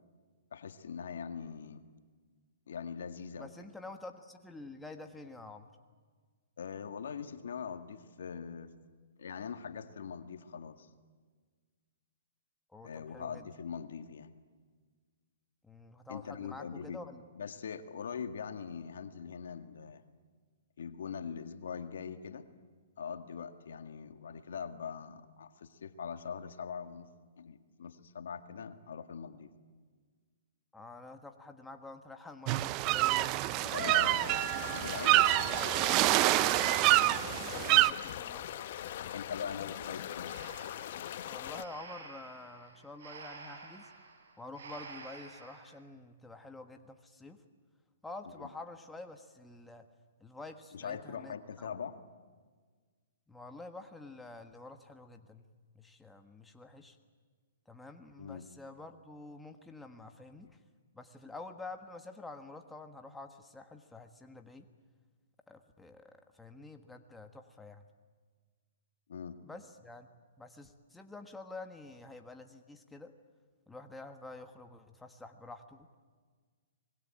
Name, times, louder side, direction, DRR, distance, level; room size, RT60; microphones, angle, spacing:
voice 1, 0.5-1.8 2.7-3.5 6.6-8.7 9.2-10.9 12.8-14.3 16.1-17.0 17.4-20.0 20.8-22.5 23.0-27.1 27.4-29.5 33.7-35.7 39.1-40.4 48.4-48.5 50.7-52.0 58.2-58.5 60.4-60.5 69.1-69.4, left 6 dB, 75° left, 8 dB, 1.9 m, -42 dB
voice 2, 3.4-5.7 12.7-13.5 15.6-17.2 30.7-33.3 36.7-38.5 41.2-43.9 44.4-47.4 48.0-49.9 50.2-51.8 53.3-55.4 55.7-57.0 57.7-60.6 60.9-64.7 65.5-67.8 69.4-70.1 70.4-73.1 73.7-75.9, left 2 dB, 5° left, 5 dB, 1.5 m, -48 dB
sound 1, 32.5-37.9, right 17 dB, 35° right, 0.7 m, -27 dB
sound 2, 33.3-41.6, left 11 dB, 55° left, 1.2 m, -42 dB
Breathing, 40.2-45.8, right 4 dB, 65° right, 5.7 m, -50 dB
25.0 x 21.0 x 8.8 m, 1.5 s
hypercardioid pair, 135°, 0 cm